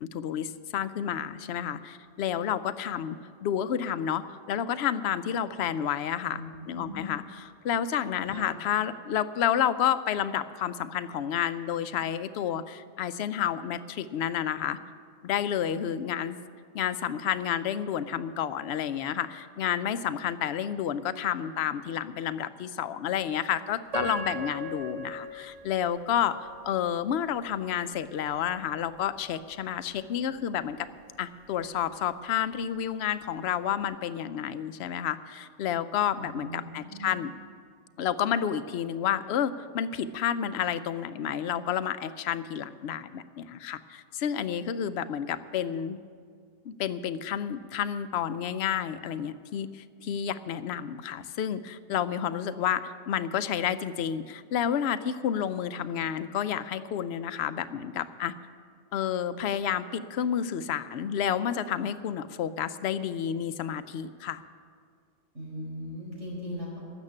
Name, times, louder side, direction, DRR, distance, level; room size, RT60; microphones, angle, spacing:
voice 1, 0.0-3.2 3.4-14.8 15.2-16.4 16.7-30.8 31.2-37.3 38.0-46.0 46.7-58.3 58.9-64.4, left 9 dB, 65° left, 12 dB, 0.8 m, -30 dB
voice 2, 6.3-7.0 8.3-8.4 36.1-37.1 65.3-66.8, equal, 75° right, -4 dB, 5.2 m, -39 dB
Piano, 23.9-26.9 27.5-27.6 28.3-28.5, right 2 dB, 30° right, 2.6 m, -38 dB
13.0 x 7.4 x 9.7 m, 2.1 s
omnidirectional pair, 1.2 m